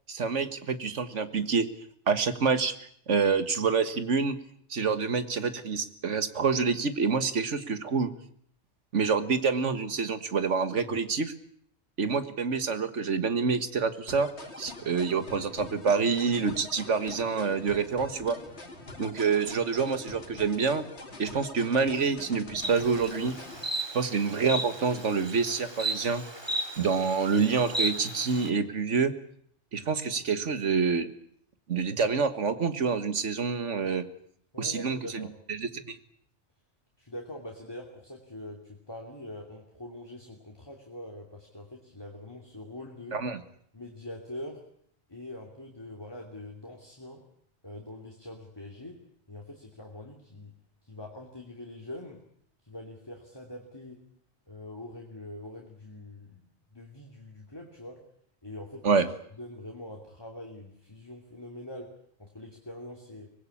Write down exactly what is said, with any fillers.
C'est un mec, en fait, tu sens qu'il est impliqué à chaque match. Euh, tu vois la tribune, c'est le genre de mec qui, en fait, il reste proche de l'équipe. Et moi, c'est quelque chose que je trouve, mais genre déterminant d'une saison, tu vois, d'avoir un vrai collectif. Et moi, Kimpembe, c'est un joueur que j'avais bien aimé, et cetera. Tout ça. Euh, il représente un peu Paris, le Titi parisien euh, de référence, tu vois. Donc, euh, ce genre de joueur, moi, c'est le joueur que j'aime bien. Et je pense que malgré qu'il ne puisse pas jouer aujourd'hui, je pense qu'il a une vraie importance dans le vestiaire parisien, dans le lien entre les Titi et les plus vieux. Et je pense que c'est quelque chose de, de déterminant à prendre en compte, tu vois, dans une saison euh, Ouais, aussi ouais, je longue suis que celle du d'accord. P S G cette année. Je suis d'accord, bah c'est d'ailleurs pour ça que, que Paris euh, ont prolongé son contrat, tu vois, euh, parce qu'en fait, il a vraiment ce rôle de Clairement. médiateur et un peu de, voilà, de, d'ancien euh, dans le vestiaire du P S G. Et en fait, c'est clairement lui qui, qui va intégrer les jeunes, qui va les faire s'adapter euh, aux règles, aux règles du, de vie du, du club, tu vois. Et en fait, Ouais. il donne vraiment un travail, une fusion phénoménale entre l'expérience et,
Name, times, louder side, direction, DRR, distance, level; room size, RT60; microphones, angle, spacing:
voice 1, 0.1-1.7 2.1-2.7 3.1-4.4 4.7-8.1 8.9-11.3 12.0-14.3 14.6-18.4 19.0-20.8 21.2-23.3 23.9-26.2 26.8-29.1 29.7-31.1 31.7-34.0 34.6-36.0 43.1-43.4 58.8-59.1, right 5 dB, 85° right, 11 dB, 1.8 m, -27 dB
sound 1, 14.1-23.7, left 3 dB, 65° left, 2.9 m, -44 dB
Insect, 22.6-28.5, right 1 dB, 20° right, 2.4 m, -35 dB
voice 2, 34.5-35.4 37.0-43.2 43.7-44.6 45.1-47.3 47.6-49.0 49.3-50.6 50.8-52.2 52.6-54.0 54.5-56.4 56.7-58.0 58.4-58.9 59.4-63.3, left 1 dB, 20° left, 1 dB, 2.9 m, -43 dB
24.0 x 19.5 x 8.5 m, 0.65 s
omnidirectional pair, 1.2 m